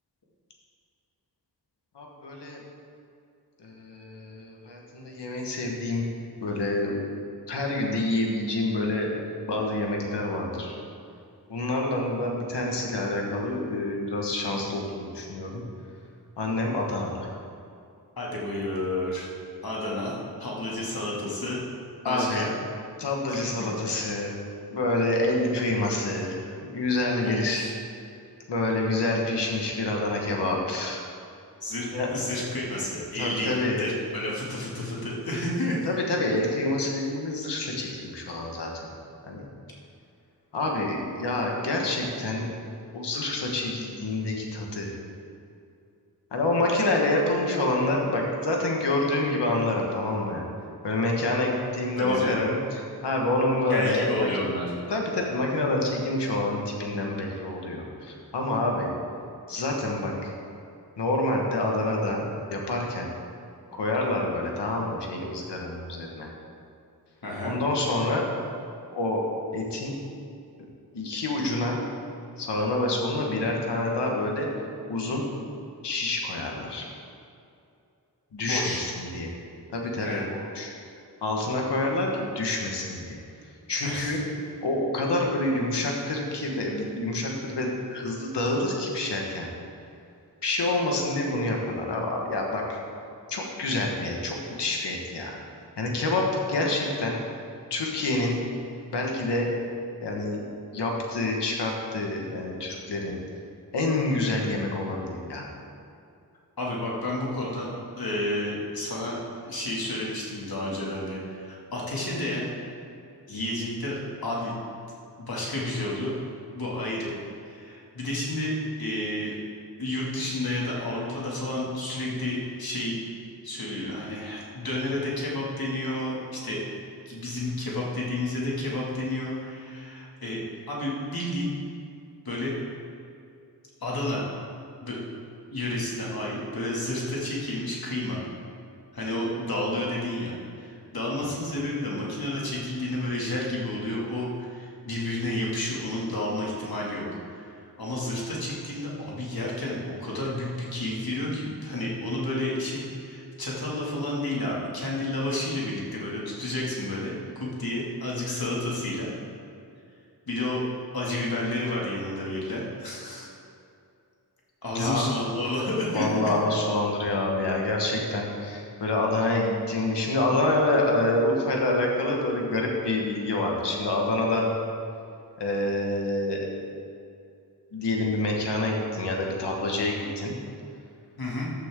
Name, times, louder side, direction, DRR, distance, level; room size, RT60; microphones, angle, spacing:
voice 1, 1.9-2.6 3.6-6.1 6.4-7.0 7.5-9.1 9.5-10.8 11.5-15.6 16.4-17.3 22.0-22.5 23.0-24.3 24.7-27.7 28.5-31.0 31.9-32.1 33.1-33.9 35.9-38.9 39.2-39.5 40.5-42.5 42.9-44.9 46.3-50.4 50.8-54.3 54.9-58.9 59.5-60.3 61.0-62.2 62.5-63.1 63.7-66.3 67.4-68.2 68.9-69.2 69.5-69.9 70.9-71.8 72.4-74.5 74.9-75.2 75.8-76.9 78.3-79.3 79.7-80.7 81.2-83.2 83.7-84.2 84.6-89.5 90.4-92.6 93.3-95.4 95.8-97.2 97.7-98.4 98.9-99.5 100.0-100.4 100.7-103.2 103.7-105.5 164.7-165.0 165.9-174.5 175.4-176.5 177.7-180.3, left 2 dB, 90° left, 0 dB, 1.4 m, -27 dB
voice 2, 18.2-21.6 22.0-22.5 23.3-23.7 27.2-27.7 31.6-35.9 52.0-52.4 53.7-54.7 67.2-67.5 78.4-78.8 80.0-80.3 83.8-84.2 106.6-112.5 113.3-114.5 115.2-116.1 116.5-117.1 117.4-119.3 119.8-122.9 123.4-126.6 127.1-131.5 132.2-132.5 133.8-134.2 134.8-135.0 135.5-138.2 138.9-147.1 147.3-147.5 147.8-159.1 160.3-160.6 160.9-163.3 164.6-166.1 181.2-181.5, left 1 dB, 60° left, -4 dB, 2.4 m, -31 dB
11.5 x 8.1 x 3.7 m, 2.5 s
cardioid pair, 40°, 40 cm